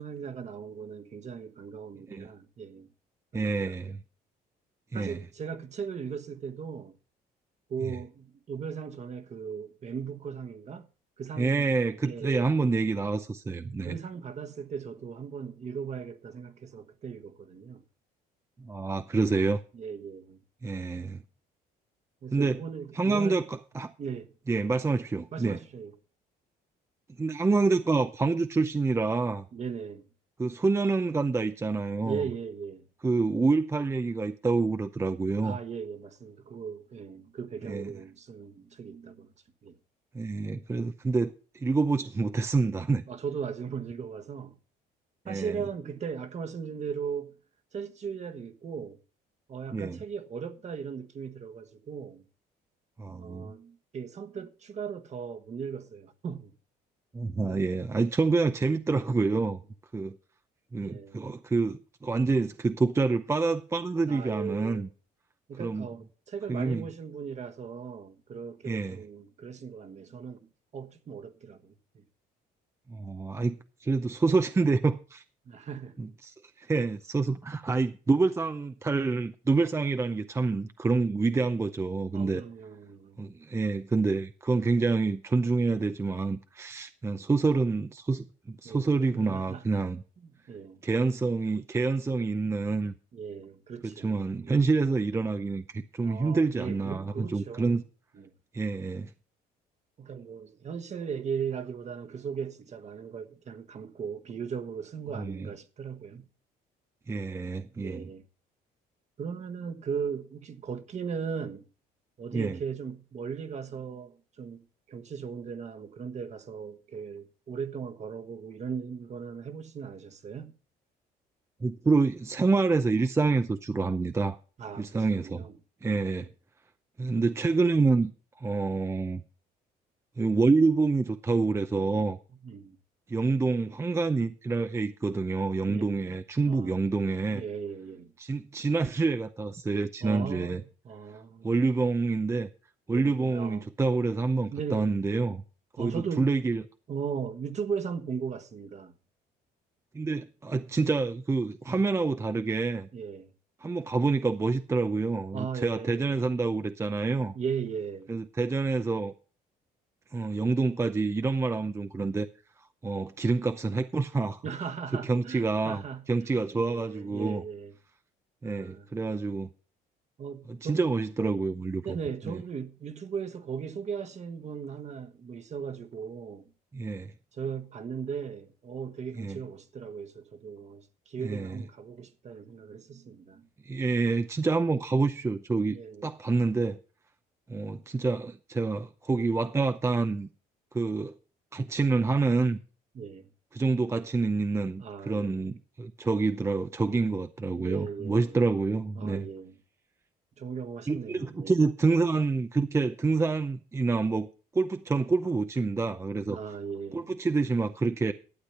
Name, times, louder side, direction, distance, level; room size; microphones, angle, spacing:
voice 1, 0.0-2.9 3.3-3.9 4.9-6.9 7.7-10.9 11.2-11.7 12.0-12.5 13.8-17.8 19.7-20.4 22.2-23.4 24.0-24.3 25.3-25.9 29.5-30.0 32.0-32.9 35.4-39.3 39.6-39.7 43.1-44.6 45.3-47.4 47.7-49.0 49.5-52.2 53.1-56.5 57.4-57.7 60.8-61.2 64.1-64.8 65.5-70.5 70.7-72.0 75.4-76.1 82.1-83.3 88.6-89.8 90.2-90.8 93.1-94.6 96.0-97.8 98.1-98.3 100.0-106.3 107.8-108.2 109.2-111.6 112.2-120.5 124.6-125.5 125.8-126.3 132.4-132.8 135.7-136.1 136.4-136.8 137.3-138.1 140.0-141.5 142.9-143.6 144.5-144.9 145.8-146.3 146.9-148.9 152.9-153.3 155.3-156.2 157.3-158.1 164.4-166.1 166.5-167.7 168.4-168.9 170.2-170.9 171.8-176.4 177.3-183.5 185.7-186.1 192.9-193.3 194.8-195.5 197.6-198.4 198.9-199.6 200.4-201.5 206.3-207.1, right 6 dB, 40° right, 1.3 m, -38 dB
voice 2, 3.3-4.0 4.9-5.2 11.4-14.0 18.6-19.6 20.6-21.2 22.3-22.6 22.9-23.9 24.5-25.6 27.2-29.5 30.4-32.2 33.0-35.6 37.6-37.9 40.1-43.0 45.3-45.6 49.7-50.0 53.0-53.5 57.1-59.6 59.9-60.2 60.7-64.9 65.6-65.9 66.5-66.9 68.6-69.0 72.9-75.2 76.0-82.4 83.2-90.0 90.8-92.9 93.8-97.8 98.5-99.1 105.1-105.5 107.1-108.1 112.3-112.6 121.6-124.4 124.8-125.5 125.8-126.3 127.0-128.1 128.4-129.2 130.2-132.2 133.1-137.4 138.2-140.6 141.4-142.5 142.9-145.4 145.8-146.6 149.9-152.9 153.6-157.3 158.1-159.1 160.1-162.3 162.8-164.4 165.0-167.4 168.4-169.5 170.5-172.0 172.2-172.4 176.7-177.1 179.2-179.4 181.2-181.6 183.7-186.8 187.5-190.3 190.7-191.1 191.5-192.6 193.5-199.3 200.9-206.4 206.9-208.1, right 3 dB, 15° right, 0.5 m, -27 dB
12.0 x 8.2 x 5.7 m
cardioid pair, 110°, 17 cm